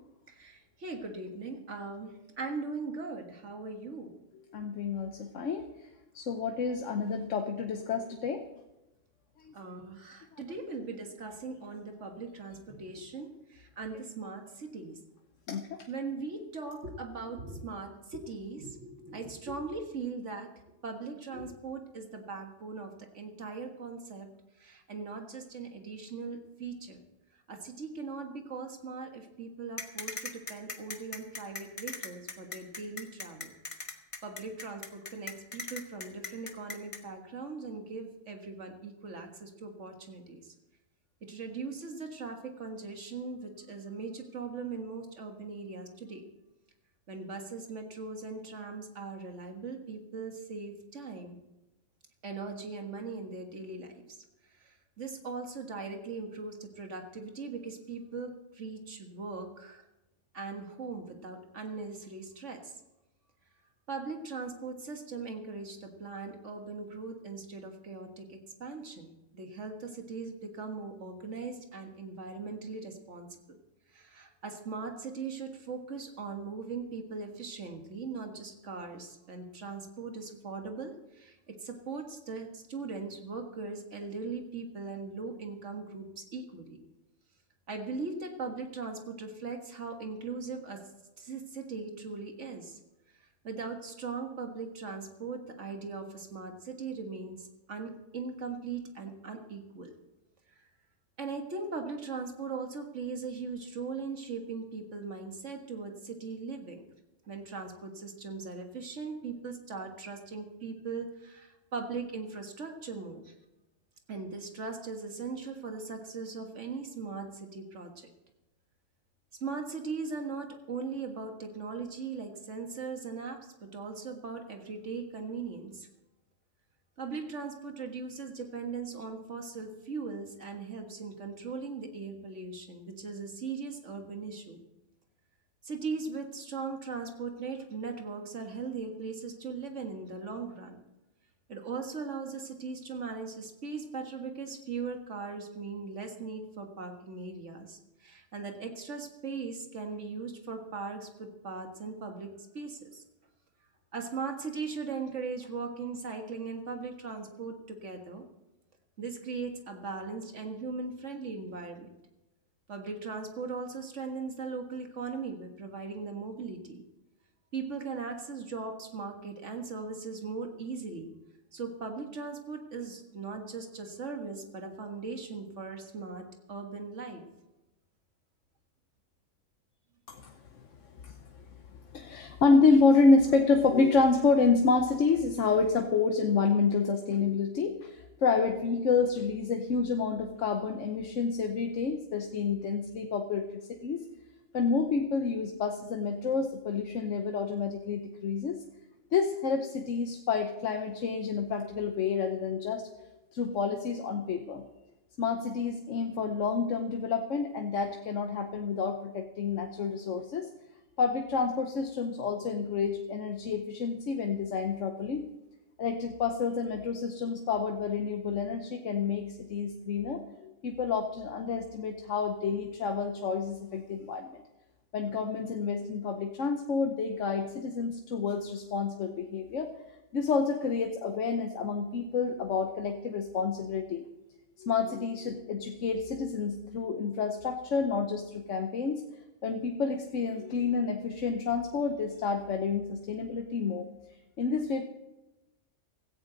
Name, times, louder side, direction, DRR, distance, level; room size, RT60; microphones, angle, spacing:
voice 1, 0.3-4.1 9.5-15.0 15.9-20.5 20.8-24.3 24.6-27.0 27.5-33.5 34.2-40.5 41.3-46.2 47.1-51.4 52.2-53.9 54.6-59.8 60.3-62.7 63.9-73.6 73.9-86.8 87.7-90.9 91.2-92.8 93.2-99.9 101.2-106.8 107.3-113.3 114.1-118.1 119.4-125.9 127.0-134.6 135.6-140.8 141.5-153.0 153.9-158.2 159.0-161.9 162.7-166.8 167.5-171.1 171.5-177.3, right 4 dB, 70° right, 4 dB, 2.0 m, -39 dB
voice 2, 4.5-5.7 6.1-8.4 9.4-9.5 15.5-15.7 180.1-180.3 181.0-181.2 181.9-194.0 194.5-198.6 199.1-203.0 203.3-204.7 205.2-210.5 211.0-215.3 215.8-224.4 224.9-229.7 230.1-234.0 234.6-239.0 239.4-243.9 244.4-244.9, left 5 dB, 75° left, 4 dB, 1.2 m, -29 dB
sound 1, 29.8-37.0, left 3 dB, 25° left, 1.2 m, -39 dB
16.5 x 14.0 x 3.9 m, 0.97 s
omnidirectional pair, 1.3 m